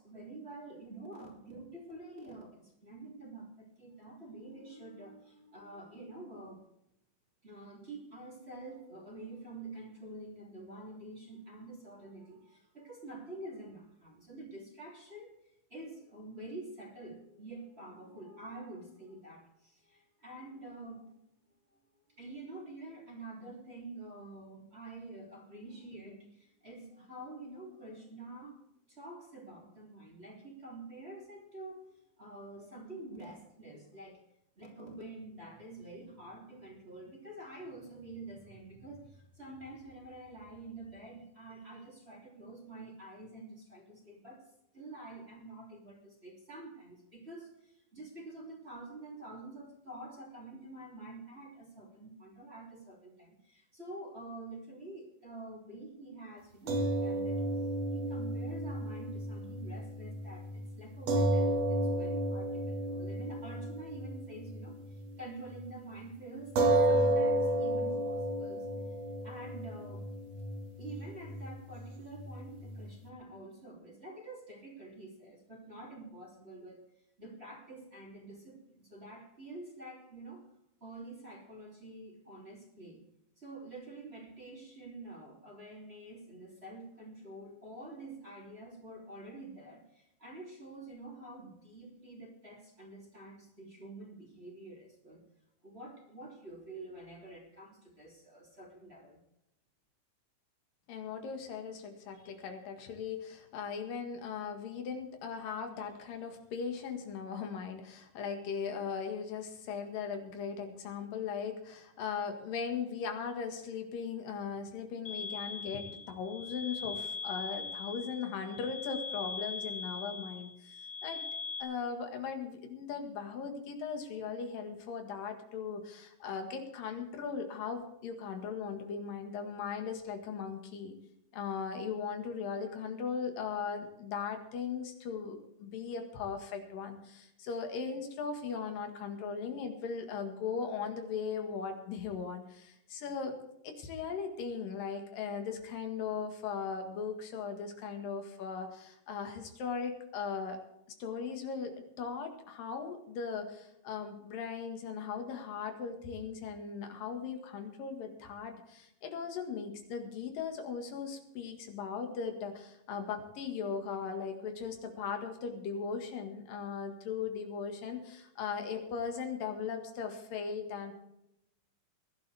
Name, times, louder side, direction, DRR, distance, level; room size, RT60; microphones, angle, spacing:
voice 1, 0.0-6.7 7.4-15.4 15.7-21.1 21.7-21.8 22.1-28.6 28.9-34.2 34.6-57.4 57.9-66.6 66.9-68.7 69.2-70.1 70.8-76.8 77.2-80.5 80.8-83.0 83.4-95.3 95.6-99.2, right 2 dB, 20° right, -1 dB, 3.0 m, -48 dB
sound 1, 56.7-65.2 65.5-65.7 66.6-73.1, right 1 dB, 55° right, 2.6 m, -32 dB
voice 2, 100.9-121.2 121.6-131.0 131.3-143.4 143.6-150.6 151.0-170.9, left 6 dB, 85° left, 5 dB, 3.5 m, -38 dB
sound 2, 115.1-121.6, left 4 dB, 35° left, 3.3 m, -41 dB
20.5 x 12.0 x 3.5 m, 0.81 s
omnidirectional pair, 3.8 m